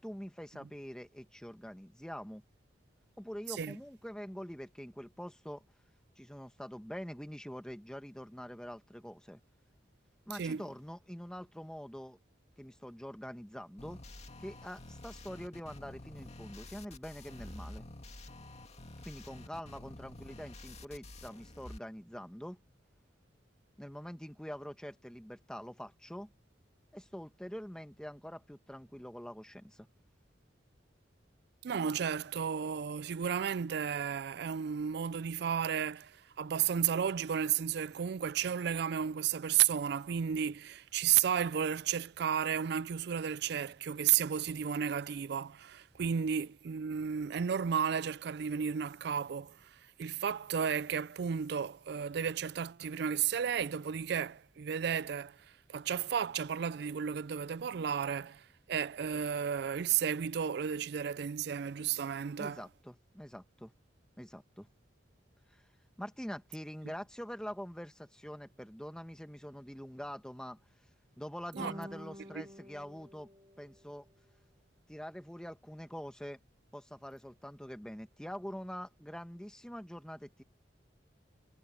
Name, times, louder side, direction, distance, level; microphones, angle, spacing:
voice 1, 0.0-2.4 3.2-5.6 6.2-9.4 10.3-12.2 12.6-14.0 14.4-17.8 19.0-22.6 23.8-26.3 26.9-29.9 62.4-63.7 64.2-64.7 66.0-70.6 71.2-73.3 73.6-74.1 74.9-76.4 76.7-80.4, equal, 5° left, 1.4 m, -45 dB
sound 1, 13.8-21.8, left 1 dB, 35° left, 2.3 m, -49 dB
voice 2, 31.6-49.7 50.0-55.4 55.7-62.6 71.5-71.7 72.4-72.5, right 8 dB, 65° right, 0.4 m, -33 dB
sound 2, 71.6-74.1, equal, 25° right, 2.5 m, -49 dB
head